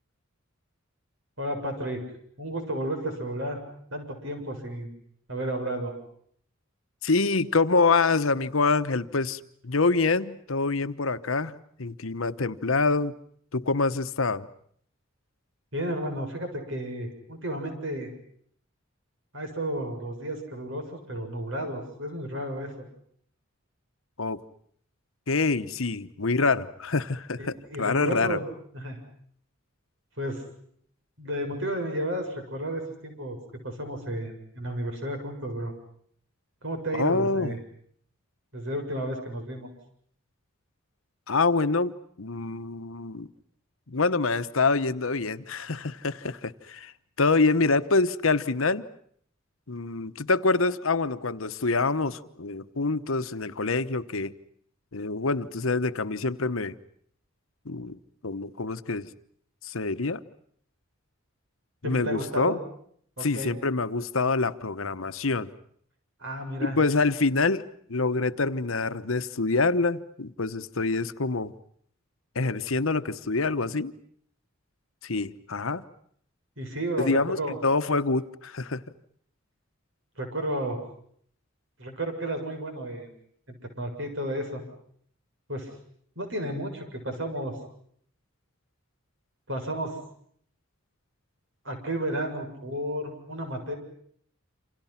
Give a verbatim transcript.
Hola Patrick, un gusto volverte a saludar. Tanto tiempo sin haber hablado. Sí, ¿cómo vas, amigo Ángel? Pues yo bien, todo bien por acá, en clima templado. ¿Tú cómo has estado? Bien, hermano, fíjate que últimamente ha estado los días calurosos, pero nublados. Es muy raro eso. Ok, sí, muy raro. Y, y Raro, raro. recuerdo, pues, el motivo de mi llamada es recordar esos tiempos que pasamos en, en la universidad juntos, bro. ¿Cómo te ha ido Oh, desde, desde la última vez que nos vimos? ah, bueno. mm, bueno, me ha estado yendo bien. Todo bien, mira, pues que al final, mm, ¿tú te acuerdas? Ah, bueno, cuando estudiábamos eh, juntos en el colegio, que, eh, bueno, tú sabes de que a mí siempre me, mm, ¿cómo, cómo es que sería? ¿Siempre Me te ha gustó. gustado? Ok. Sí, siempre me ha gustado la programación. Ah, Y pues mira. al final logré terminar de estudiarla. Y pues estoy es como ejerciendo lo que estudié, algo así. Sí, ajá. Y sí, Pues bro, digamos que todo recuerdo, fue good. recuerdo. Recuerdo que eras muy bueno en, en tecnología y todo eso. Pues no tiene mucho que pasamos, pasamos aquel verano por una materia.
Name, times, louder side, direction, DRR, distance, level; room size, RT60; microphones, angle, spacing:
voice 1, 1.4-2.0 2.4-3.6 3.9-4.9 5.3-5.9 15.7-18.1 19.3-22.7 27.4-28.4 28.7-29.0 30.2-30.4 31.2-33.4 33.6-35.7 36.6-37.6 38.5-39.7 61.8-62.6 63.2-63.5 66.2-66.8 76.6-77.6 80.2-80.8 81.8-83.1 83.8-84.6 85.5-85.7 86.2-87.5 89.5-90.0 91.6-93.8, right 1 dB, 60° right, 5 dB, 7.3 m, -32 dB
voice 2, 7.0-13.1 13.5-14.5 24.2-24.4 25.3-28.4 36.9-37.5 41.3-41.9 42.2-43.3 43.9-46.9 47.2-48.8 49.7-54.3 54.9-56.7 57.6-59.1 59.6-60.2 61.8-62.6 63.2-65.5 66.6-67.6 67.9-71.5 72.3-73.9 75.0-75.8 77.0-78.8, left 3 dB, 75° left, 12 dB, 1.1 m, -26 dB
28.5 x 27.5 x 5.9 m, 0.63 s
head